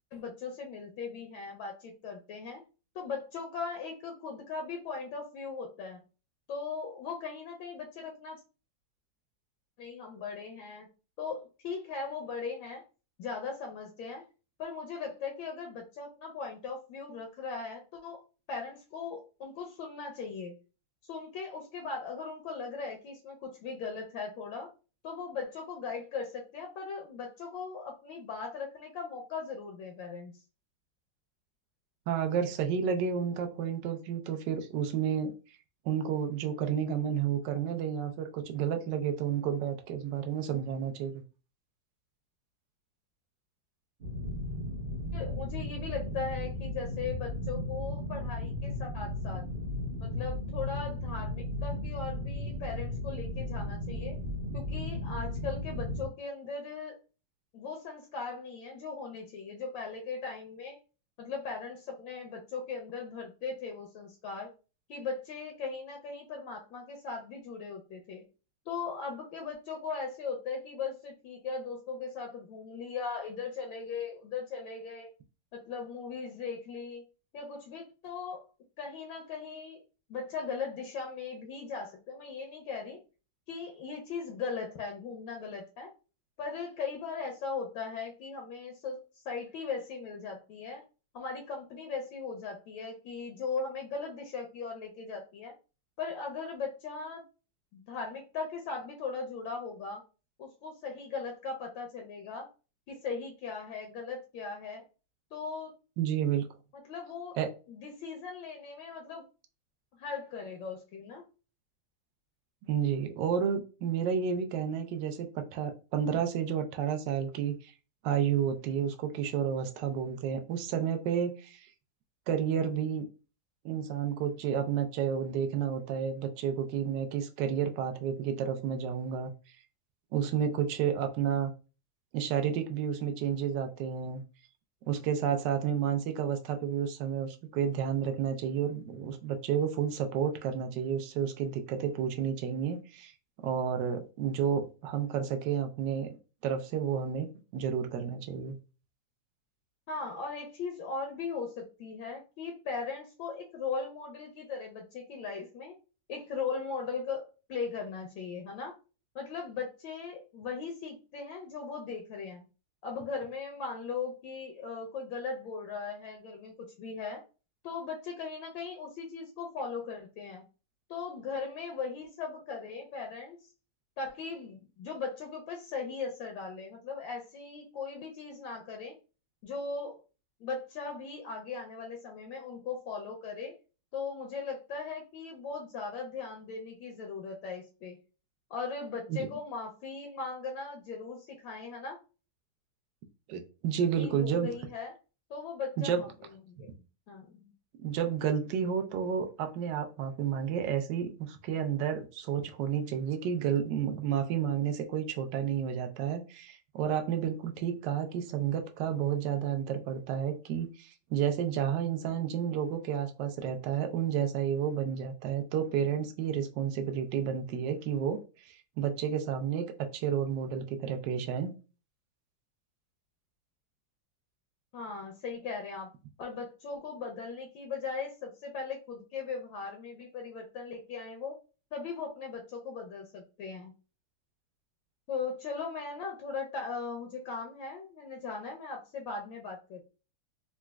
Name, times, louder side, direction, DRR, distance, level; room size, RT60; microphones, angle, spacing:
voice 1, 0.1-2.6 2.9-6.0 6.5-8.4 9.8-10.9 11.2-12.8 13.2-14.2 14.6-18.2 18.5-20.6 21.1-24.7 25.0-30.3 45.1-49.5 50.0-54.2 54.5-57.0 57.5-60.8 61.2-64.5 64.9-68.2 68.7-75.1 75.5-77.0 77.3-78.5 78.8-79.8 80.1-83.0 83.5-85.9 86.4-90.8 91.1-95.5 96.0-97.2 97.7-100.0 100.4-102.5 102.9-104.8 105.3-105.7 106.8-107.4 107.7-109.2 109.9-111.2 149.9-155.7 156.1-158.8 159.1-162.4 162.8-167.2 167.6-170.4 170.9-173.4 174.0-178.9 179.4-180.0 180.4-183.5 183.9-188.0 188.5-192.0 194.0-194.9 195.3-196.7 197.1-197.5 224.7-225.9 226.2-231.4 231.7-233.7 235.1-239.8, left 5 dB, 80° left, 2 dB, 1.3 m, -38 dB
voice 2, 32.1-35.3 35.8-41.2 106.0-106.5 107.4-107.5 112.6-117.7 118.0-121.7 122.3-123.1 123.6-129.3 130.1-131.5 132.1-134.2 134.9-143.1 143.4-146.2 146.4-148.6 189.1-189.3 193.3-194.5 195.8-196.0 197.8-221.5, right 8 dB, 75° right, 5 dB, 1.1 m, -31 dB
sound 1, 44.0-56.1, left 1 dB, 45° right, 0.7 m, -35 dB
3.9 x 2.3 x 2.2 m, 0.33 s
omnidirectional pair, 2.1 m